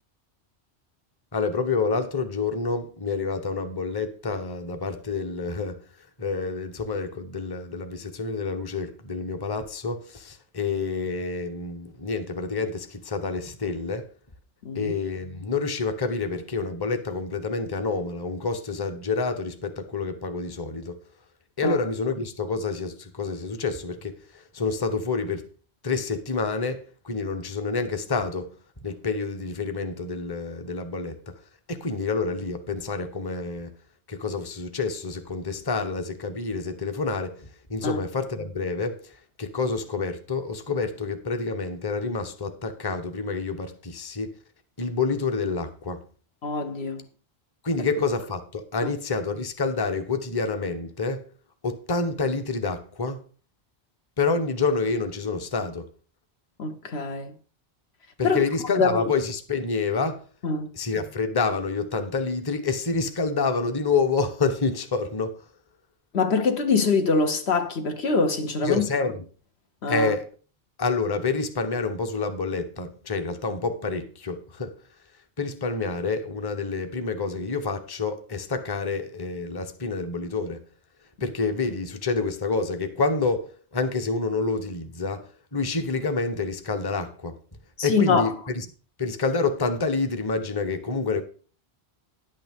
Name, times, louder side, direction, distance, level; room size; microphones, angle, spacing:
voice 1, 1.3-5.8 6.2-14.1 14.7-21.0 21.6-25.5 25.8-28.5 28.8-31.3 31.7-33.7 34.1-44.3 44.8-46.0 47.6-51.2 51.6-53.2 54.2-55.9 58.2-60.2 60.7-65.4 68.6-69.2 69.9-70.3 70.8-74.7 75.4-80.6 81.2-87.3 87.8-88.6 89.0-91.2, left 4 dB, 25° left, 0.9 m, -28 dB
voice 2, 14.6-14.9 21.6-21.8 37.8-38.0 46.4-47.1 48.8-48.9 56.6-57.3 58.2-58.4 58.8-59.0 60.4-60.7 66.1-69.1 69.8-70.1 87.8-88.3, left 4 dB, 75° left, 1.3 m, -24 dB
10.5 x 8.8 x 3.6 m
omnidirectional pair, 1.1 m